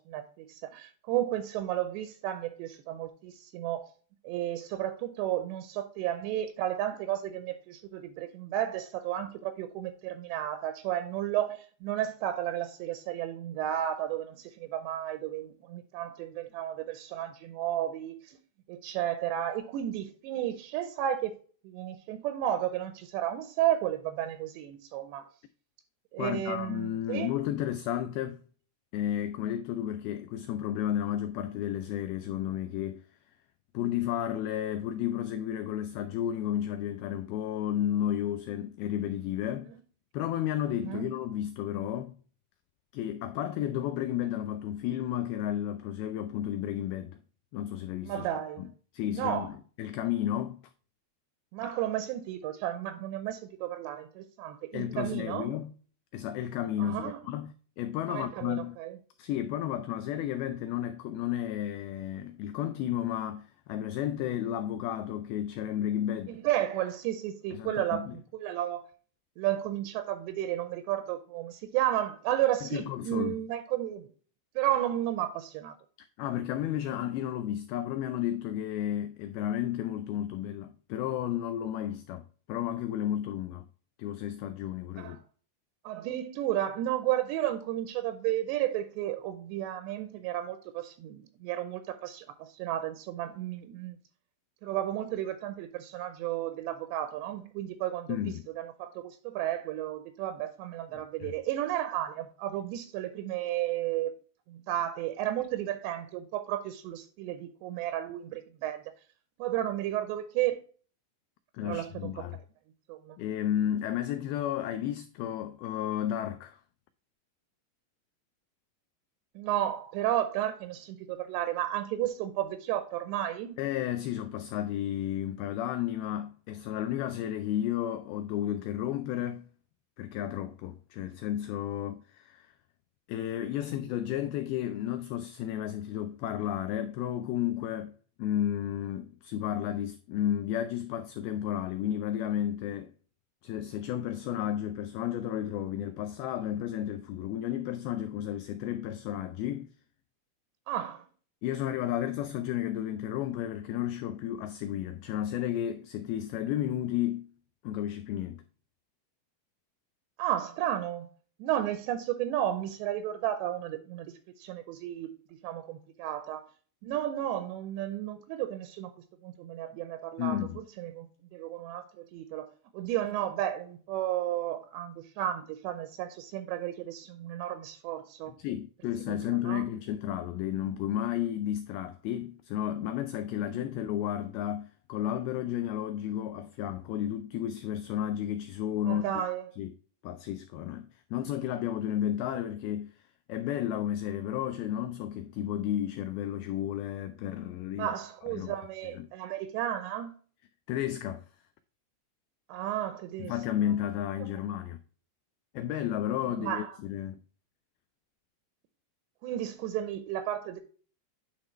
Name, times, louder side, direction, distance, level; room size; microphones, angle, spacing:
voice 1, 0.0-3.9 4.2-18.4 18.7-21.4 21.6-25.3 26.1-27.4 40.8-41.1 48.0-48.7 49.1-49.5 51.5-55.5 56.8-57.2 58.1-59.0 66.3-68.8 69.4-74.1 74.6-75.8 85.0-85.2 85.8-94.0 94.6-104.1 104.5-108.8 109.4-110.6 111.6-112.2 112.9-113.2 119.4-123.6 150.7-151.1 160.2-161.1 161.4-165.2 165.4-166.5 166.8-168.9 169.2-178.3 179.1-179.7 183.5-183.6 188.9-189.4 197.8-200.1 202.5-203.3 206.3-206.8 209.2-210.6, right 12 dB, 85° right, 2.7 m, -33 dB
voice 2, 26.2-28.4 28.9-33.0 33.7-39.7 40.1-42.2 42.9-47.2 47.5-48.3 48.6-49.5 49.8-50.6 54.7-55.7 56.1-58.8 59.2-66.4 67.5-68.2 72.7-73.4 76.2-83.7 84.0-85.2 98.1-98.4 100.9-101.4 111.5-112.4 113.2-116.6 123.6-129.5 130.0-132.5 133.1-137.9 138.2-142.9 143.4-149.7 151.4-157.3 157.6-158.4 170.2-170.6 178.4-189.1 189.6-189.7 190.0-192.9 193.3-197.9 198.4-198.6 198.9-199.1 200.7-201.3 203.2-204.8 205.5-207.2, left 11 dB, 90° left, 2.1 m, -32 dB
10.0 x 3.8 x 3.1 m
omnidirectional pair, 4.9 m